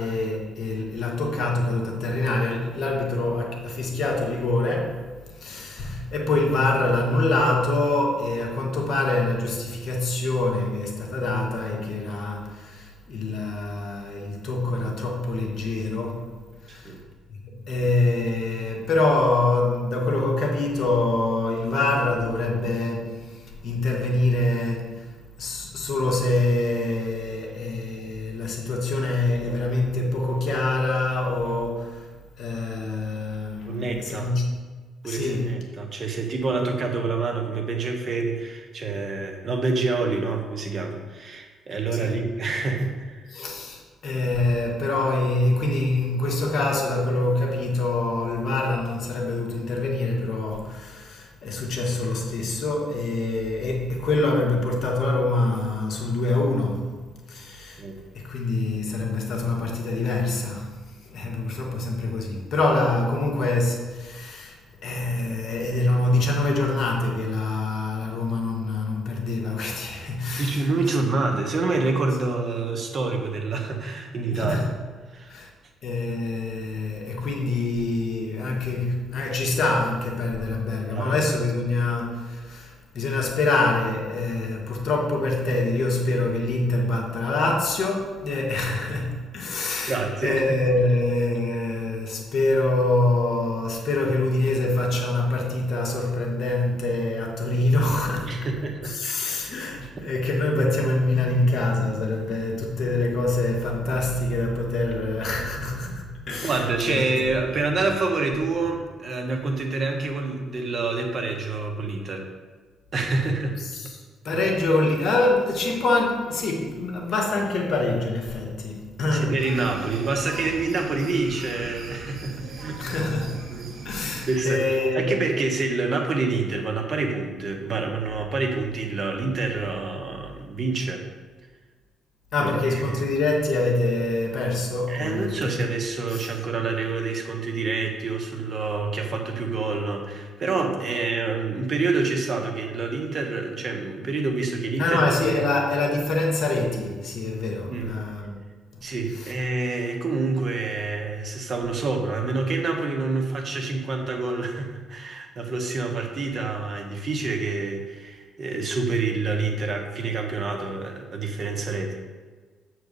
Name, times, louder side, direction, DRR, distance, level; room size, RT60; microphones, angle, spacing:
voice 1, 0.0-5.0 5.3-16.3 16.6-17.0 17.3-25.1 25.4-32.1 32.4-34.5 35.0-35.5 41.9-42.3 43.3-56.9 57.3-57.8 58.1-60.7 61.0-64.5 64.8-70.9 74.3-74.8 75.3-75.5 75.8-98.5 98.8-107.2 113.6-119.6 122.8-123.4 123.8-125.2 132.3-135.6 136.1-136.2 144.8-148.4 148.7-149.3, left 2 dB, 65° left, 0 dB, 1.7 m, -25 dB
voice 2, 16.7-17.0 33.7-34.3 35.0-43.3 57.8-58.0 70.4-74.6 75.1-75.3 80.9-81.2 89.9-90.6 98.3-99.0 99.8-100.0 105.7-105.8 106.4-112.2 112.9-113.6 114.3-114.4 119.1-122.8 123.5-123.7 124.3-131.0 132.4-133.0 134.9-145.1 145.4-145.5 147.7-147.9 148.8-162.0, right 3 dB, 50° right, 3 dB, 1.3 m, -27 dB
sound 1, 119.4-124.4, right 3 dB, 65° right, 1.7 m, -39 dB
7.7 x 4.6 x 6.9 m, 1.4 s
cardioid pair, 90°, 0 cm